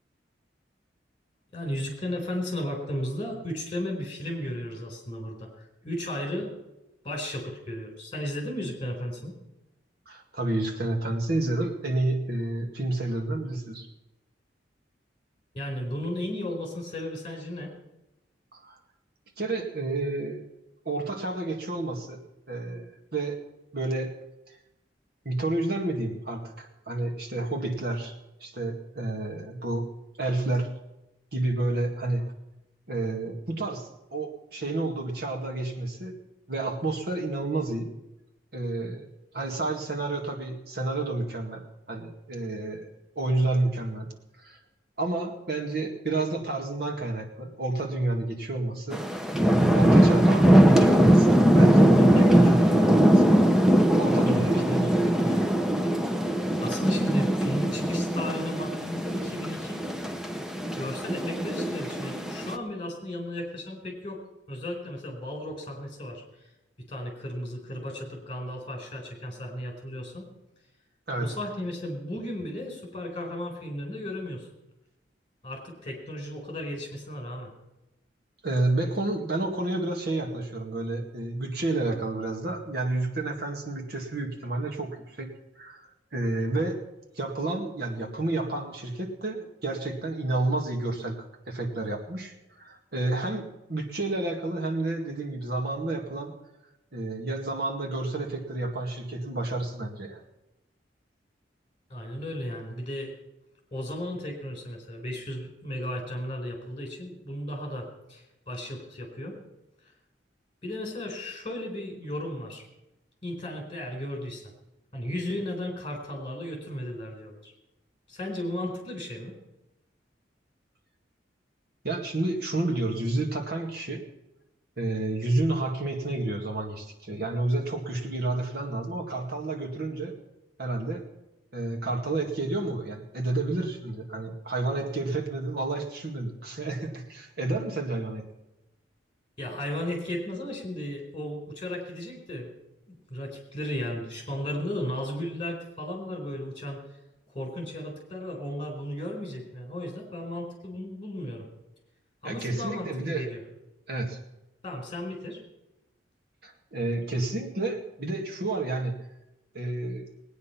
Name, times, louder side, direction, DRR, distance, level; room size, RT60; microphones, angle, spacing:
voice 1, 1.5-6.5 7.0-9.3 15.5-17.7 51.9-53.0 54.3-55.5 56.6-59.8 60.7-66.2 66.8-70.3 71.2-74.5 75.4-77.5 101.9-103.1 103.7-109.4 110.6-112.6 113.2-114.5 114.9-117.5 118.1-119.3 139.4-142.5 142.9-146.8 147.3-151.5 152.2-153.4 154.6-155.4, left 1 dB, 30° left, 2 dB, 4.3 m, -35 dB
voice 2, 10.1-13.9 18.5-18.8 19.4-20.4 20.9-22.2 22.5-23.4 23.7-24.1 25.3-28.1 28.4-29.9 30.2-30.7 31.3-32.3 32.9-36.2 36.5-37.9 38.5-39.1 39.3-42.9 43.2-44.1 44.4-44.6 45.0-49.0 49.7-53.2 54.0-54.6 55.0-55.1 71.1-71.3 78.4-85.3 85.6-85.8 86.1-86.8 87.2-96.3 96.9-100.2 121.8-124.0 124.8-130.1 130.6-131.0 131.5-138.2 152.2-153.3 153.9-154.2 156.4-159.0 159.5-160.1, right 2 dB, 60° right, 2 dB, 2.1 m, -30 dB
sound 1, 48.9-62.6, right 1 dB, 5° right, 0.7 m, -21 dB
19.0 x 9.5 x 5.8 m, 0.95 s
head